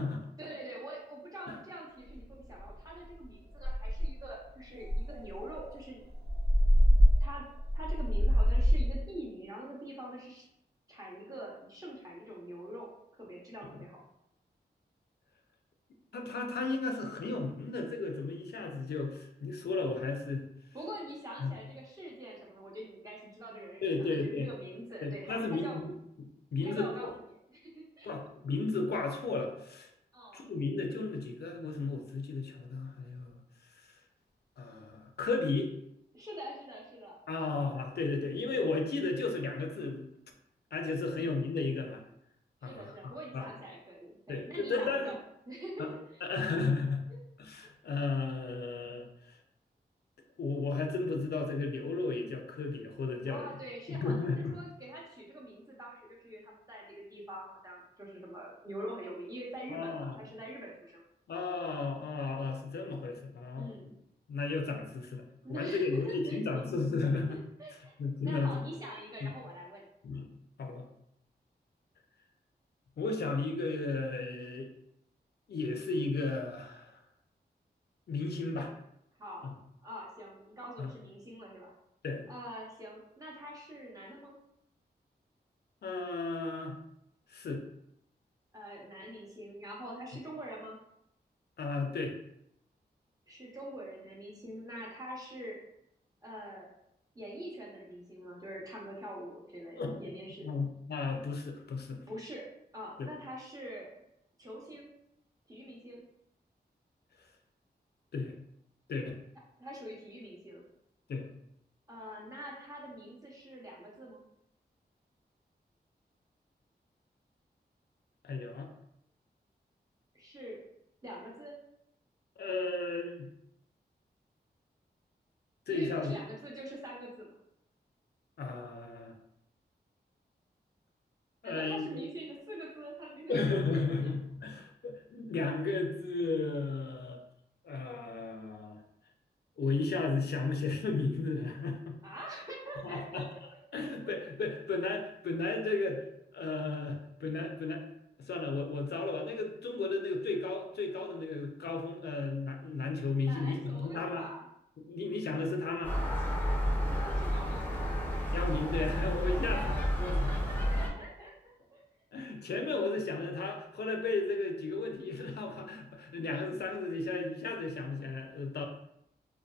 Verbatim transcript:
对对对，我我不知道这样提示你会想到，它的这个名字呢，还是一个就是一个牛肉，就是它它这个名字好像是一个地名，然后那个地方呢是产一个盛产一种牛肉，特别质量特别好。他他他应该是很有名的，这个怎么一下子就你说了，我还是不过你想起来这个事件什么的，我觉得你应该是知道这个人是对谁，就是这个对对名字，对，对，他是他叫，名名要不要我告诉字你？挂名字挂错了，著哦，名的就那么几个，为什么我只记得乔丹还有呃科比是的，是的，是的，啊？对对对，因为我记得就是两个字，而且是很有名的一个嘛。啊是的，是的。不过你啊啊，想起来可以，可以。对，那你想一个，这但但啊，呃，我我还真不知道这个牛肉也叫科比，或者叫啊，对，是好像是说给他取这个名字，当时就是因为他们在那个地方好像就是什么牛肉很有名，因为在日本嘛，他是哦在日本出生。哦哦哦，是这么回事哦，嗯，那又长知识了。玩这个游戏挺长知识的，挺长知那好，你识。想一个，然后我来问。嗯，好吧，我想一个也是一个明星吧。好啊，行，你告诉我是嗯，明星了是吧？对，啊，行，那他是男的吗？嗯，是呃，男明星，然后他是中国人吗？啊，对，是中国人男明星，那他是呃演艺圈的明星吗？就是唱歌跳舞之类的，演电视的。嗯，啊，不是不是，不是啊，那对他是球星，体育明星，对对的，他他属于体育明星。对，呃，那他的名字是两个字吗？哎有啊，是两个字，呃，这因为不是两一下子个字就是三个字嘛。啊，难道他是明呃，星是四个字？他的名字是四个字？两个字，呃，我一下子想不起来名字来。啊？本本本来本来这个呃，本来本来算了，我我糟了吧？那个中国的那个最高最高的那个高峰呃篮篮球明星，你想的是篮球的他吗？是吧？你你想的是他吗？那是姚明。姚明对，我一下我前面我是想着他，后来被这个几个问题一绕，两个字三个字一下一下子想不起来，呃，到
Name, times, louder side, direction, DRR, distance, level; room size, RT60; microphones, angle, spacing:
voice 1, 0.4-6.0 7.2-7.4 7.7-10.4 10.9-14.0 20.7-25.8 26.6-27.1 27.7-28.1 30.1-30.5 36.1-37.2 38.2-38.4 41.1-41.3 42.6-45.2 45.5-46.2 47.1-47.2 53.3-61.0 63.5-63.9 65.4-66.6 67.0-68.0 68.2-69.9 78.6-78.7 79.2-79.5 79.8-81.7 82.3-84.4 88.5-90.8 93.3-95.6 96.2-96.7 97.1-100.5 102.1-102.5 102.7-103.9 104.4-104.9 105.5-106.0 109.6-110.6 111.9-114.2 120.1-120.6 121.0-121.6 125.7-127.3 131.4-133.4 134.0-134.1 142.0-144.1 153.3-154.4 156.8-158.0 159.5-161.3 161.7-161.8, right 1 dB, 20° right, -4 dB, 0.7 m, -45 dB
sound 1, 2.1-2.2 2.6-2.9 3.2-3.3 3.6-4.3 4.8-9.0, equal, 85° right, 0.7 m, -25 dB
voice 2, 16.1-20.5 21.4-21.5 23.8-24.5 25.0-25.9 26.2-26.9 28.0-29.9 30.3-33.4 33.7-33.9 34.6-35.7 37.3-40.1 40.7-42.0 42.6-42.9 43.3-43.5 44.3-45.1 45.8-45.9 46.2-47.1 47.4-49.4 50.4-53.5 53.9-54.5 59.7-60.2 61.3-63.7 64.3-65.2 65.5-67.4 68.0-68.6 69.2-69.3 70.0-70.3 70.6-70.8 73.0-74.7 75.5-77.0 78.1-78.7 79.4-79.5 80.8-80.9 82.0-82.2 85.8-86.8 87.3-87.6 91.6-92.1 99.8-100.0 100.4-102.0 103.0-103.1 108.1-108.3 108.9-109.2 111.1-111.3 118.2-118.7 122.4-123.3 125.7-126.2 128.4-129.1 131.4-132.0 133.3-137.2 137.6-138.8 139.6-142.0 142.8-143.3 143.7-146.0 146.3-147.8 148.2-154.2 154.8-155.9 158.3-159.7 160.1-160.3 162.1-168.6, left 3 dB, 65° left, 3 dB, 0.4 m, -34 dB
Gull seagull, 155.8-160.9, equal, 10° left, 0.4 m, -31 dB
2.6 x 2.2 x 2.3 m, 0.77 s
wide cardioid pair, 95°, 18 cm